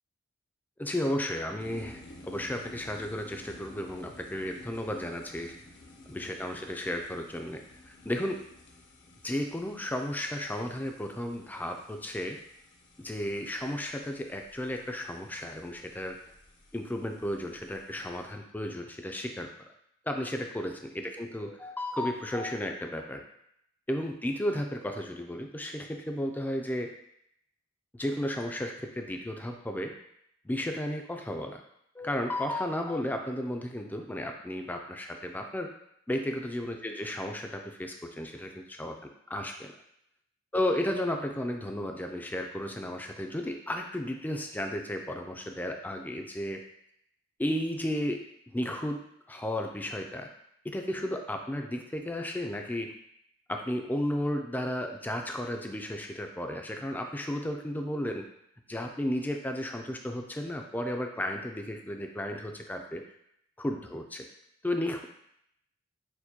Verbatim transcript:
জি, অবশ্যই। আমি অবশ্যই আপনাকে সাহায্য করার চেষ্টা করব এবং আপনাকে ধন্যবাদ জানাচ্ছি বিষয়টা আমার সাথে শেয়ার করার জন্যে। দেখুন, যেকোনো সমস্যা সমাধানের প্রথম ধাপ হচ্ছে যে সমস্যাটা যে অ্যাকচুয়ালি একটা সমস্যা এবং সেটার ইমপ্রুভমেন্ট প্রয়োজন, সেটার একটা সমাধান প্রয়োজন সেটা স্বীকার করা। তো আপনি সেটা করেছেন। এটা কিন্তু খুবই প্রশংসনীয় একটা ব্যাপার। এবং দ্বিতীয় ধাপের কথা যদি বলি, তো সেক্ষেত্রে বলতে হয় যে যেকোনো সমস্যার ক্ষেত্রে দ্বিতীয় ধাপ হবে বিষয়টা নিয়ে কথা বলা। কারণ কথা না বললে আপনাদের মধ্যে কিন্তু মানে আপনি বা আপনার সাথে বা আপনার ব্যক্তিগত জীবনে যে, যে সমস্যাটা আপনি ফেস করছেন সেটার কিন্তু সমাধান আসবে না। তো এটার জন্য আপনাকে অনেক ধন্যবাদ যে আপনি শেয়ার করেছেন আমার সাথে। যদি আরেকটু ডিটেইলস জানতে চাই পরামর্শ দেওয়ার আগে যে, এই যে নিখুঁত হওয়ার বিষয়টা, এটা কি শুধু আপনার দিক থেকে আসে নাকি আপনি অন্যর দ্বারা জাজ করার যে বিষয় সেটার পরে আসে? কারণ আপনি শুরুতেও কিন্তু বললেন যে আপনি নিজের কাজে সন্তুষ্ট হচ্ছেন না। পরে আবার ক্লায়েন্টের দিকে গেলেন যে ক্লায়েন্ট হচ্ছে কাঁদতে ক্ষুব্ধ হচ্ছে। তো নিখু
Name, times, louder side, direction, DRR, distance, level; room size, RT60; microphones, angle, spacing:
voice 1, 0.8-5.6 6.1-8.4 9.2-12.4 13.0-16.2 16.7-19.5 20.1-23.2 23.9-26.9 28.0-29.9 30.4-31.6 32.0-35.7 36.1-39.0 39.3-39.7 40.5-46.6 47.4-48.2 48.5-49.0 49.3-50.3 50.6-52.9 53.5-58.3 58.7-63.0 63.6-64.3 64.6-65.0, left 1 dB, 10° left, 4 dB, 0.3 m, -33 dB
sound 1, 1.6-18.3, left 2 dB, 60° left, 0.7 m, -53 dB
6.5 x 2.2 x 2.8 m, 0.74 s
head